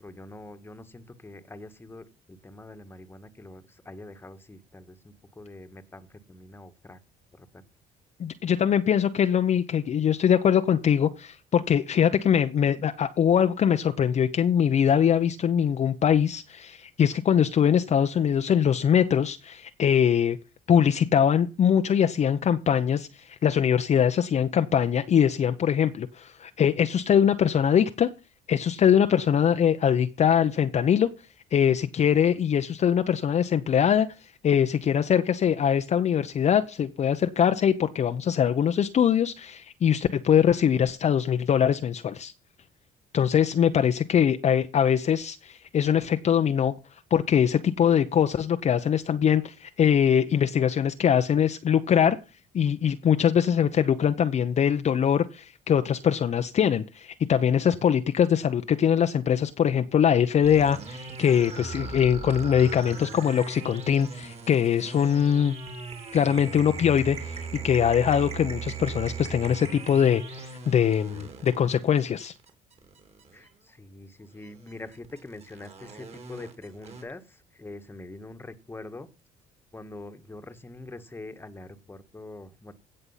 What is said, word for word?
pero yo no, yo no siento que haya sido el tema de la marihuana que lo haya dejado así, tal vez un poco de metanfetamina o crack, de repente. Yo yo también pienso que es lo mismo, que yo estoy de acuerdo contigo, porque fíjate que me, me- a- a- hubo algo que me sorprendió y que en mi vida había visto en ningún país, y es que cuando estuve en Estados Unidos en los metros, eh, publicitaban mucho y hacían campañas, las universidades hacían campaña y decían, por ejemplo, eh, ¿es usted una persona adicta? ¿Es usted una persona eh, adicta al fentanilo? Eh, si quiere, y es usted una persona desempleada, eh, si quiere acérquese a esta universidad, se puede acercarse y porque vamos a hacer algunos estudios y usted puede recibir hasta dos mil dólares mensuales. Entonces, me parece que eh, a veces es un efecto dominó porque ese tipo de cosas lo que hacen es también, eh, investigaciones que hacen es lucrar y, y muchas veces se, se lucran también del dolor que otras personas tienen. Y también esas políticas de salud que tienen las empresas, por ejemplo, la F D A, que pues, eh, con medicamentos como el Oxycontin, que es un claramente un opioide y que ha dejado que muchas personas pues tengan ese tipo de, de de consecuencias. Sí, sí, sí. Mira, fíjate que mencionaste ese tipo de preguntas, eh, se me vino un recuerdo cuando yo recién ingresé al aeropuerto, bueno,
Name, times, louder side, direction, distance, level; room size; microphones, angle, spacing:
voice 1, 0.0-7.0 7.3-7.6 73.3-79.1 79.7-82.7, left 2 dB, 15° left, 1.5 m, -44 dB
voice 2, 8.2-20.4 20.7-28.1 28.5-31.1 31.5-34.1 34.4-42.3 43.1-46.8 47.1-52.2 52.5-65.5 66.1-67.4 67.6-72.3, left 8 dB, 40° left, 0.8 m, -22 dB
sound 1, 60.4-73.5 74.4-77.0, right 4 dB, 40° right, 3.4 m, -39 dB
16.5 x 6.7 x 5.7 m
cardioid pair, 110°, 17 cm